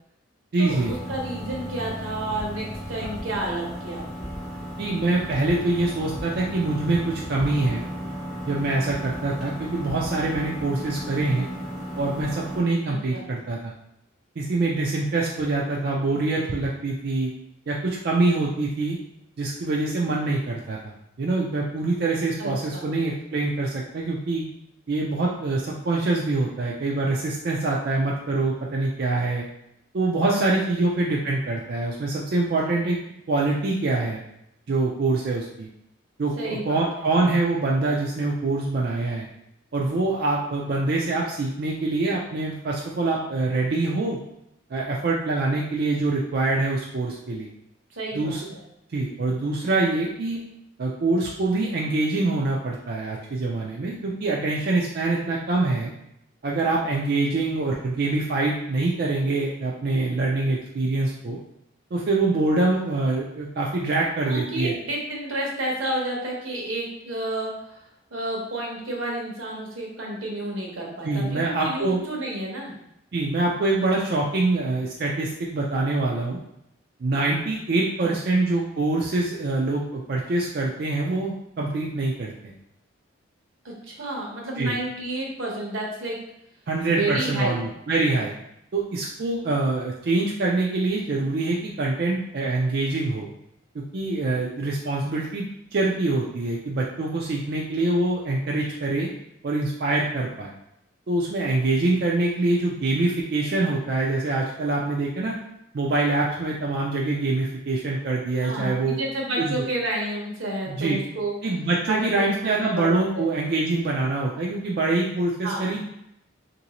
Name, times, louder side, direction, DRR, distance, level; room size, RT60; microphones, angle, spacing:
voice 1, 0.5-0.9 4.8-7.8 8.5-11.5 12.0-13.7 14.4-17.3 17.7-19.0 19.4-20.9 21.2-24.4 24.9-29.4 29.9-33.0 33.3-34.2 34.7-35.7 36.2-39.3 39.7-44.2 44.7-47.5 48.1-48.4 48.9-50.4 50.8-55.9 56.4-61.4 61.9-64.7 71.0-72.0 73.1-76.4 77.0-82.5 84.6-84.8 86.7-88.3 88.7-93.3 93.7-95.4 95.7-99.1 99.4-100.5 101.1-105.4 105.7-109.0 109.4-109.6 110.7-111.0 111.4-115.9, right 2 dB, 50° right, -3 dB, 0.3 m, -25 dB
sound 1, 0.6-12.6, equal, ahead, 0.5 m, -35 dB
voice 2, 1.1-4.3 12.8-13.2 22.4-22.9 30.3-30.8 36.4-36.8 47.9-48.6 64.2-67.5 68.1-72.7 78.0-78.4 83.6-86.2 86.9-87.6 108.4-111.3 111.9-112.8 113.1-113.3 115.4-115.8, right 1 dB, 80° right, -2 dB, 0.9 m, -30 dB
3.0 x 2.6 x 2.8 m, 0.80 s
head